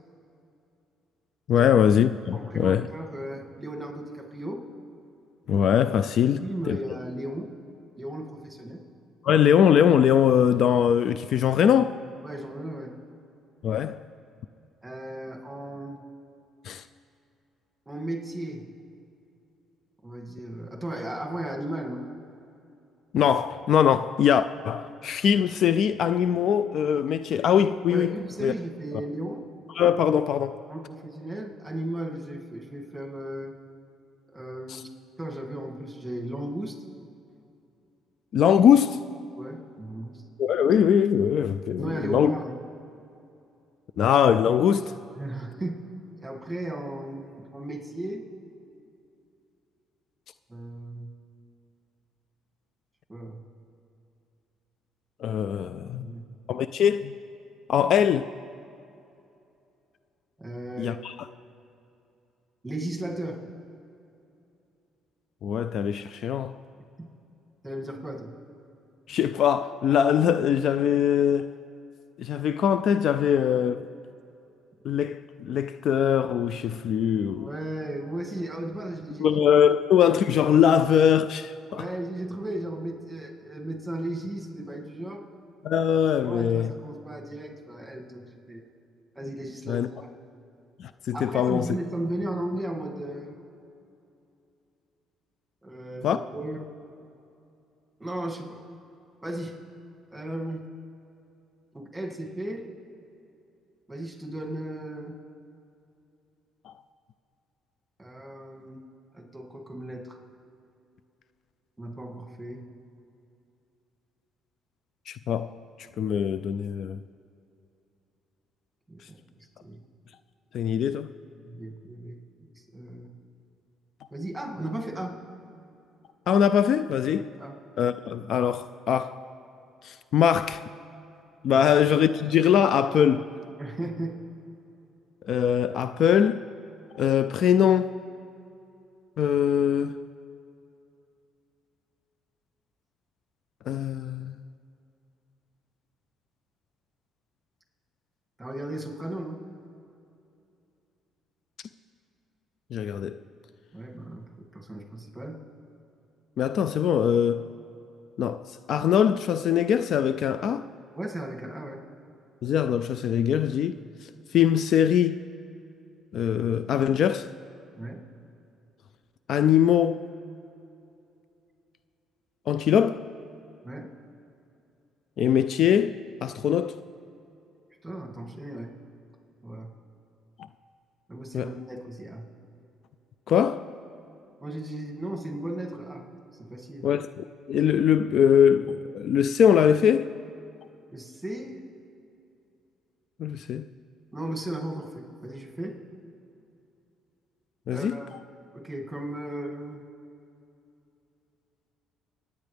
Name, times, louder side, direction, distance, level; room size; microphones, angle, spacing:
voice 1, 1.5-2.9 5.5-6.8 9.2-12.0 13.6-14.0 16.7-16.8 23.1-28.2 28.4-28.5 29.8-30.6 34.7-34.8 38.3-39.0 40.4-42.3 44.0-44.9 55.2-56.1 56.5-57.1 57.7-58.3 60.8-61.1 65.4-66.5 69.1-71.5 72.2-73.8 74.8-77.5 79.2-81.9 85.6-86.7 89.7-89.9 90.8-91.7 96.0-96.2 106.7-106.8 115.1-115.5 116.0-117.0 120.5-121.1 126.3-127.3 127.8-129.2 129.8-130.6 131.4-133.3 135.2-136.4 136.9-137.9 139.2-140.0 143.7-144.3 152.7-153.2 156.4-157.5 158.2-158.4 158.7-160.6 162.4-163.8 164.3-165.2 166.1-167.3 169.3-170.1 172.5-173.0 175.2-176.8 181.3-181.5 183.3-183.6 186.8-190.1 193.2-193.6 197.7-198.0, left 9 dB, 65° left, 0.3 m, -22 dB
voice 2, 2.3-4.6 6.2-7.5 8.0-8.8 12.2-12.9 14.8-16.0 17.9-18.6 20.0-22.1 27.9-29.4 30.7-33.5 34.3-34.9 35.2-36.8 39.4-40.2 41.8-42.6 45.2-45.8 46.2-48.2 50.5-51.1 53.1-53.4 55.9-56.2 60.4-61.0 62.6-63.4 67.0-67.1 67.6-68.3 77.4-79.3 81.7-85.2 86.2-88.6 89.2-90.1 91.1-93.3 95.6-96.6 98.0-98.6 99.2-99.5 100.1-100.6 101.7-102.6 103.9-105.1 108.0-108.9 109.1-110.2 111.8-112.6 118.9-119.2 119.6-119.8 121.4-122.2 122.6-123.1 124.1-125.2 127.4-127.5 131.5-131.7 133.6-134.2 148.4-149.4 153.7-155.4 160.9-161.8 167.8-168.0 173.6-173.9 177.8-178.7 179.4-179.7 181.1-182.3 184.4-186.0 186.4-186.9 190.9-191.6 194.1-195.8 197.7-198.1 198.5-199.8, right 1 dB, 10° right, 2.3 m, -35 dB
25.0 x 9.5 x 3.4 m
cardioid pair, 90°, 0 cm